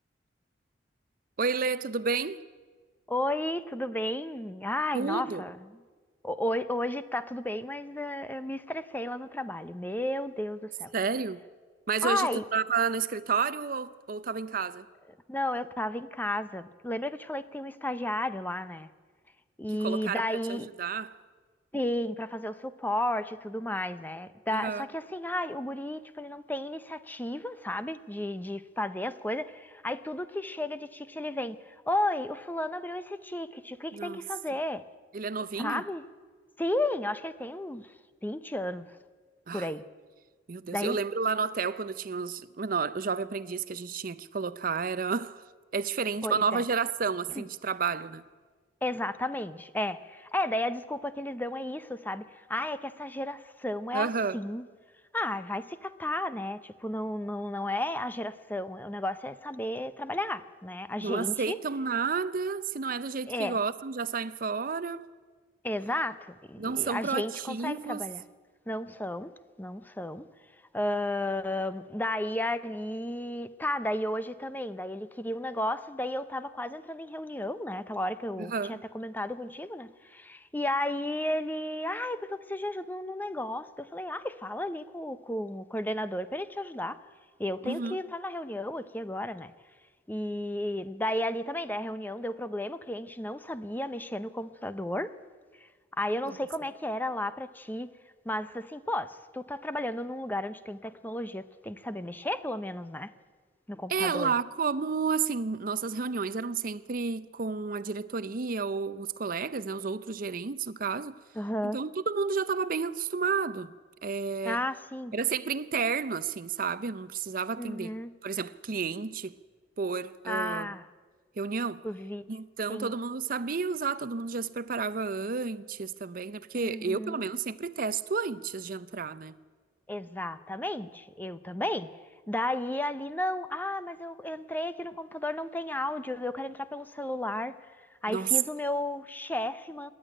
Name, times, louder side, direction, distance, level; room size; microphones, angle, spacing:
voice 1, 1.4-2.4 4.9-5.4 10.9-11.4 11.9-14.9 19.8-21.2 24.5-24.8 33.9-34.2 35.1-35.8 39.5-39.7 40.5-45.4 45.7-48.2 53.9-54.4 61.0-65.1 66.6-68.1 78.4-78.8 87.6-88.0 96.3-96.4 103.9-111.2 111.7-113.7 114.0-114.6 115.1-117.9 118.2-119.4 119.8-120.7 121.4-121.8 122.3-129.4 138.1-138.3, right 5 dB, 50° right, 0.6 m, -31 dB
voice 2, 3.1-5.6 6.2-10.9 12.0-12.4 15.3-18.9 19.6-20.7 21.7-31.6 31.9-34.8 35.6-36.0 36.6-37.9 38.2-38.9 39.5-39.8 40.7-41.0 46.2-46.6 47.4-47.5 48.8-54.6 55.1-61.6 63.3-63.6 65.6-68.2 68.7-69.3 69.6-70.3 70.7-87.0 87.4-89.5 90.1-95.1 95.6-95.7 96.0-97.9 98.3-103.1 103.7-104.3 111.4-111.8 114.4-115.1 117.6-118.1 120.3-120.9 121.8-122.2 122.7-122.9 126.5-127.2 129.9-131.9 132.3-137.5 138.0-139.9, left 1 dB, 10° left, 0.6 m, -33 dB
27.0 x 11.0 x 10.0 m
head